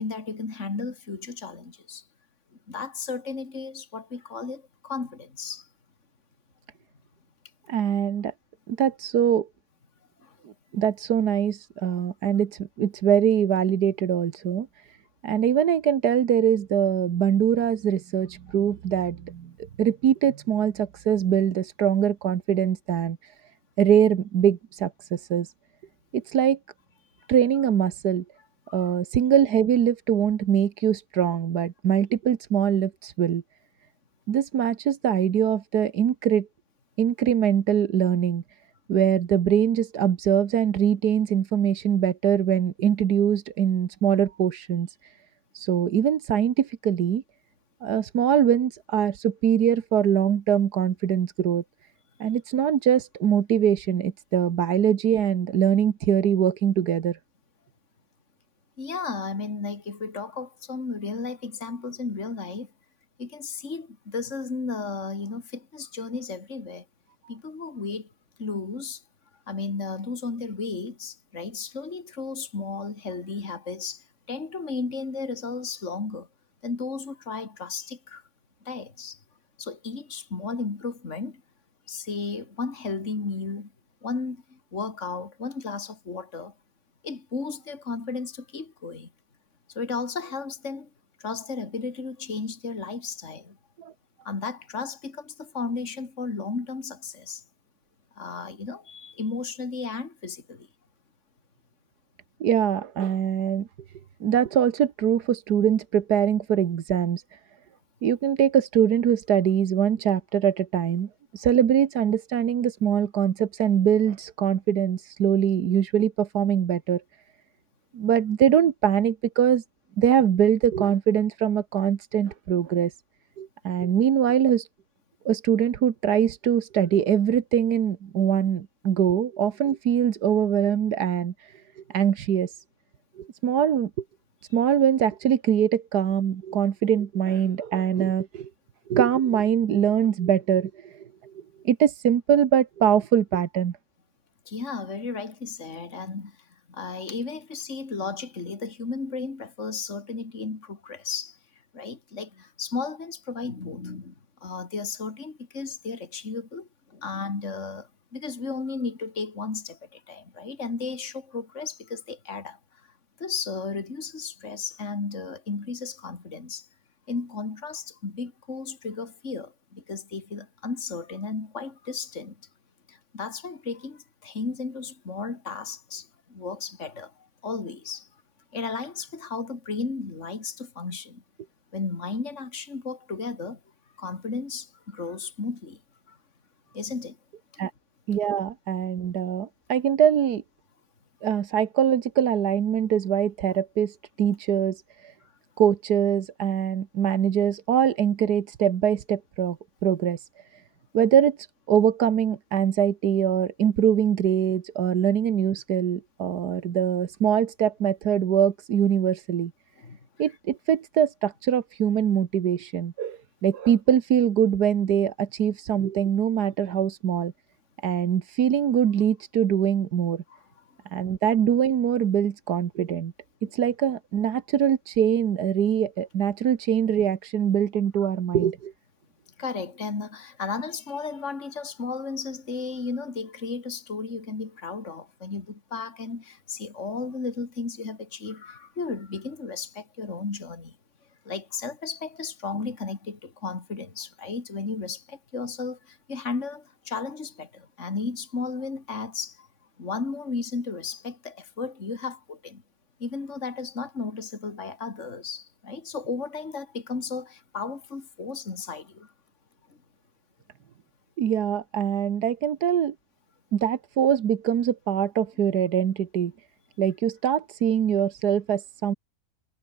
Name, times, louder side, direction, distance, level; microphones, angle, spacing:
voice 1, 0.0-2.1 2.7-5.7 10.2-10.4 27.2-27.3 28.7-28.9 58.8-62.7 63.2-66.9 67.3-68.1 68.4-69.0 69.5-76.3 76.6-78.2 78.6-79.2 79.6-81.4 81.9-83.7 84.0-86.5 87.0-89.1 89.7-90.9 91.2-93.6 94.2-97.4 98.2-100.7 144.5-154.1 154.4-166.7 167.1-172.4 172.9-178.1 178.5-181.2 181.7-183.6 184.0-185.8 186.1-186.2 186.7-187.2 187.5-187.6 195.2-195.3 209.8-210.0 220.3-220.8 223.4-223.5 228.0-228.1 229.4-240.8 241.2-249.5 249.8-252.6 253.0-259.1 259.7-259.8, left 4 dB, 50° left, 2.9 m, -34 dB
voice 2, 7.7-8.3 8.7-9.5 10.4-15.0 15.2-23.3 23.8-25.5 26.1-26.6 27.3-28.2 28.7-33.4 34.3-36.5 37.0-38.4 38.9-45.2 45.5-47.2 47.8-51.6 52.2-57.2 93.8-93.9 102.4-103.7 104.2-107.4 108.0-117.0 117.9-119.6 120.0-122.9 123.4-124.7 125.3-132.6 133.2-133.9 134.5-138.5 138.9-141.3 141.7-143.8 187.6-187.7 188.1-190.4 191.2-195.1 195.6-200.6 200.9-209.5 210.2-217.3 217.8-220.2 220.9-223.1 223.5-228.7 261.2-263.0 263.5-266.3 266.8-268.9, right 9 dB, 90° right, 1.7 m, -23 dB
omnidirectional pair, 1.7 m